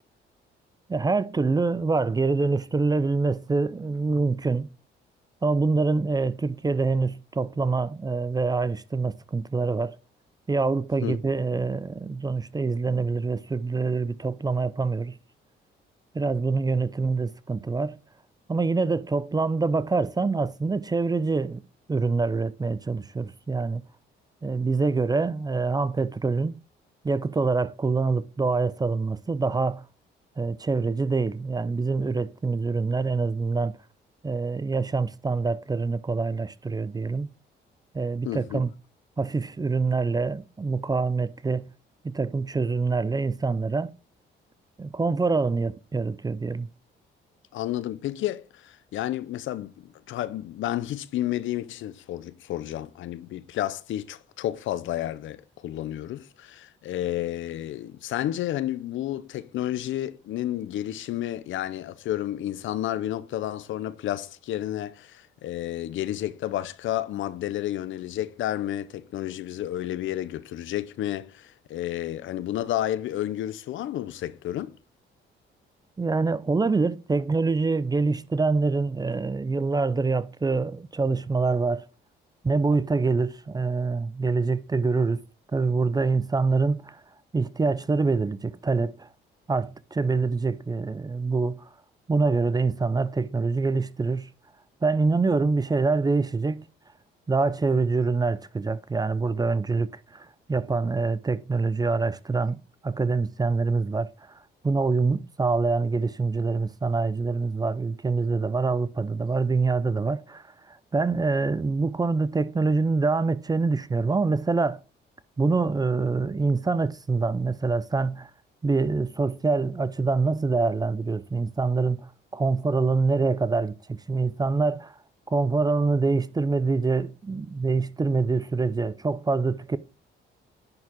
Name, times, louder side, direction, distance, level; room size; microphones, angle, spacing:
voice 1, 0.9-4.7 5.4-9.9 10.5-15.2 16.1-18.0 18.5-21.6 21.9-23.9 24.4-26.6 27.0-29.9 30.4-33.7 34.2-37.3 37.9-38.7 39.2-41.7 42.0-43.9 44.8-46.7 76.0-81.9 82.4-85.2 85.5-87.0 87.3-89.1 89.5-91.7 92.1-94.3 94.8-96.7 97.3-114.8 115.4-118.3 118.6-125.0 125.3-129.8, right 4 dB, 20° right, 0.5 m, -25 dB
voice 2, 38.2-38.6 47.5-74.8, left 13 dB, 75° left, 0.6 m, -31 dB
10.5 x 4.6 x 3.7 m
cardioid pair, 90°, 20 cm